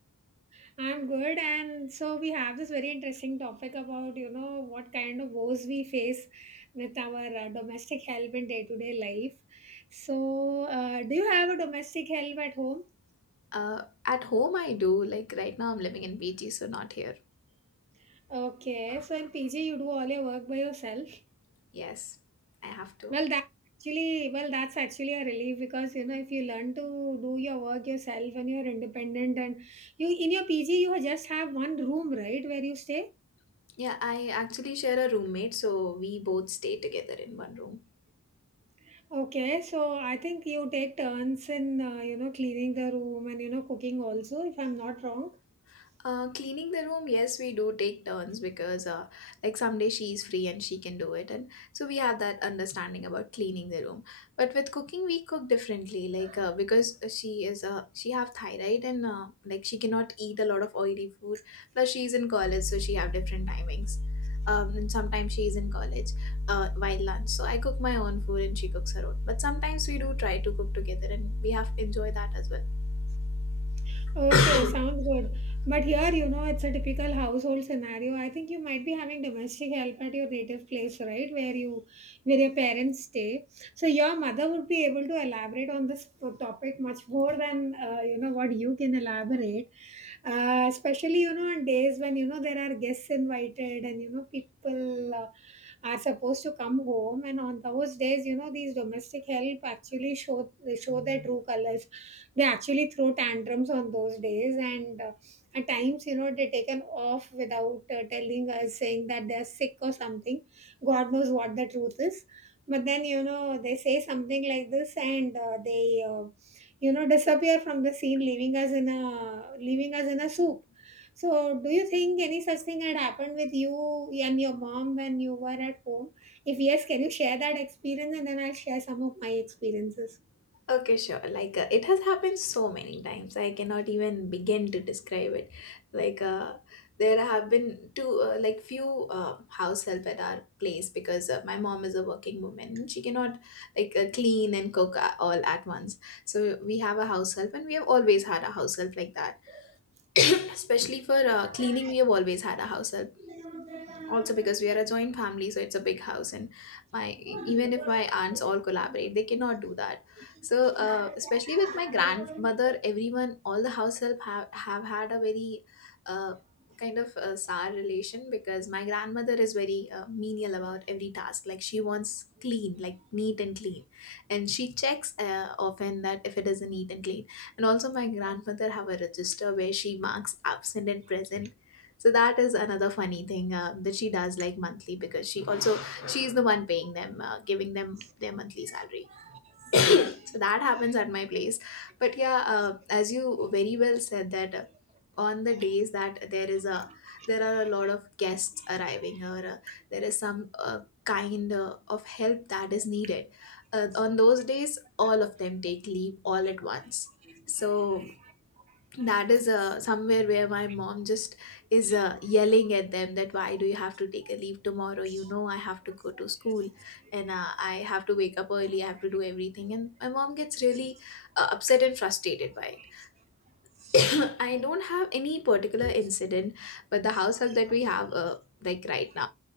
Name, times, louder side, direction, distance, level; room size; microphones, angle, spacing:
voice 1, 0.8-9.3 9.6-9.8 10.1-12.8 18.3-21.2 23.1-23.4 23.8-33.1 39.1-45.3 56.2-56.4 73.9-75.4 75.7-105.1 105.5-110.4 110.8-112.4 112.7-116.3 116.8-120.6 120.9-126.1 126.5-130.1 149.5-149.6 151.5-151.9 153.2-154.5 157.3-158.0 158.3-158.4 160.8-162.4 188.7-189.7 197.1-197.3 199.7-199.8 208.0-208.1, right 2 dB, 30° right, 0.6 m, -30 dB
voice 2, 13.5-17.2 21.7-22.0 22.6-23.2 33.8-37.8 46.0-64.0 64.5-72.6 74.3-74.8 130.7-149.4 150.2-153.1 154.1-166.4 166.8-181.5 182.0-189.0 189.7-194.7 195.2-207.0 207.5-208.1 208.9-223.1 223.9-229.3, left 4 dB, 65° left, 0.6 m, -29 dB
sound 1, 62.4-77.3, left 2 dB, 30° left, 0.5 m, -32 dB
6.6 x 2.2 x 3.4 m
head